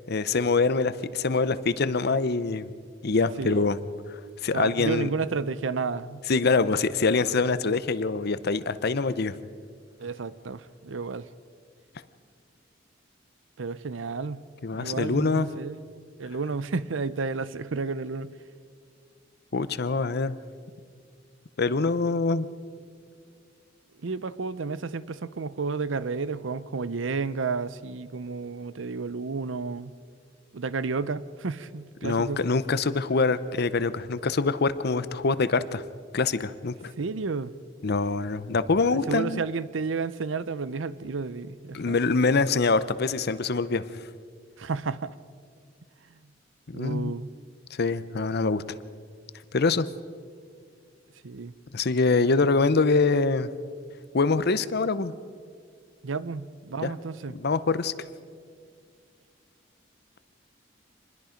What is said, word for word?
Eh, sé moverme las, fi- sé mover las fichas nomás y, y ya, Sí, pero si no ninguna alguien... estrategia, nada. Sí, claro, pues si, si alguien sabe una estrategia, yo y hasta ahí, hasta ahí nomás llego. Exacto, yo igual. Pero es genial. ¿Qué más? El Igual, sí. uno. El uno, ahí está la segura con el uno. Pucha, vamos a ver. El uno. Y para juegos de mesa siempre son como juegos de carrera, jugamos como Jenga, así como, como te digo, el uno. Puta Carioca, Nunca, clásico. nunca supe jugar eh, Carioca. Nunca supe jugar como estos juegos de cartas clásicas. ¿En Nunca. serio? No, no, no. Tampoco me Ah, seguro si gustan. alguien te llega a enseñar, te aprendís al tiro de es Me, fácil. me han enseñado hartas veces y siempre se me olvida. Mm, Uh, sí, no, no me gusta. Pero eso. sí. Así que yo te recomiendo que juguemos Risk ahora, pues. Ya, pues, vamos Ya, entonces. vamos por Risk.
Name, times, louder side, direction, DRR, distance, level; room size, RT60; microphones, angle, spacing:
voice 1, 0.1-2.7 3.0-3.8 4.4-5.1 6.3-9.4 14.6-15.5 19.5-20.4 21.6-22.5 32.0-35.8 36.1-36.9 37.8-39.4 41.7-43.9 46.7-47.2 47.7-48.6 49.5-49.9 51.7-53.5 54.1-55.1 56.8-56.9 57.3-57.9, left 4 dB, 55° left, 14 dB, 0.7 m, -24 dB
voice 2, 4.5-6.2 10.0-11.3 13.6-14.4 14.7-15.8 16.2-18.3 24.0-29.9 30.5-32.4 37.0-37.5 38.8-42.0 44.6-45.1 46.7-47.3 51.2-51.5 56.0-57.3, right 4 dB, 80° right, 16 dB, 0.7 m, -31 dB
26.0 x 20.5 x 5.2 m, 2.1 s
head